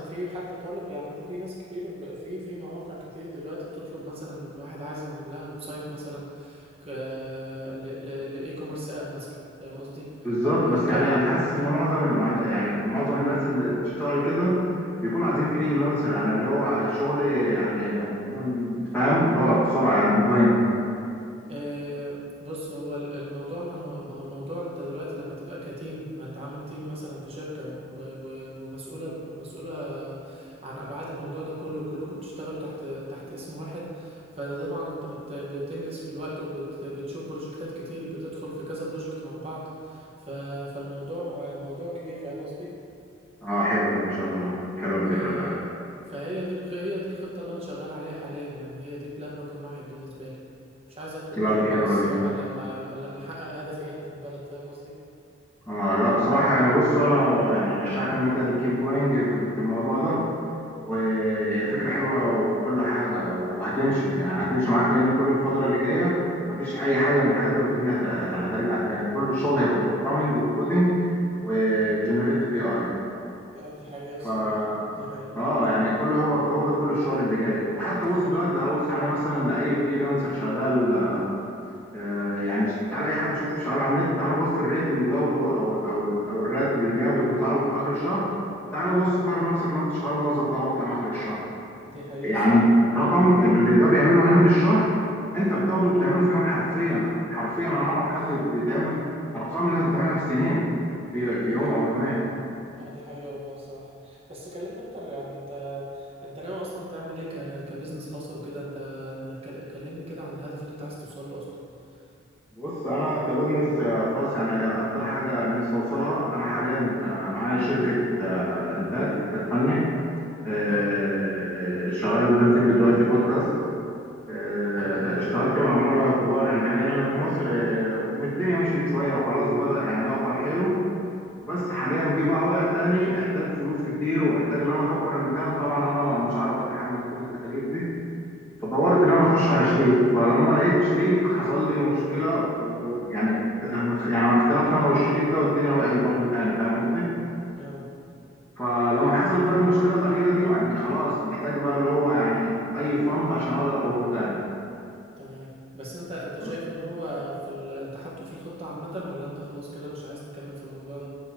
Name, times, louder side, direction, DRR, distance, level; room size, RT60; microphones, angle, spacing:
voice 1, 0.0-10.2 10.7-11.2 21.5-42.7 45.1-45.6 46.1-50.4 50.9-54.9 73.5-74.6 74.9-75.3 78.1-78.3 91.8-92.7 93.2-93.3 98.1-98.3 101.5-101.8 102.8-111.5 120.7-121.0 124.8-125.2 147.5-147.9 148.9-149.6 155.2-161.1, equal, 30° right, -5 dB, 1.4 m, -36 dB
voice 2, 10.2-14.6 15.0-20.6 43.4-45.5 51.4-52.1 55.7-60.2 60.8-66.1 66.4-71.1 71.4-72.9 74.2-74.8 75.3-81.2 81.9-88.2 88.7-91.4 92.2-92.7 92.9-94.9 95.3-99.0 99.3-100.6 101.1-102.2 112.6-119.8 120.4-123.5 124.3-130.8 131.4-137.8 138.6-147.1 148.6-154.4, equal, 10° left, -12 dB, 1.8 m, -23 dB
9.2 x 6.7 x 2.9 m, 2.5 s
head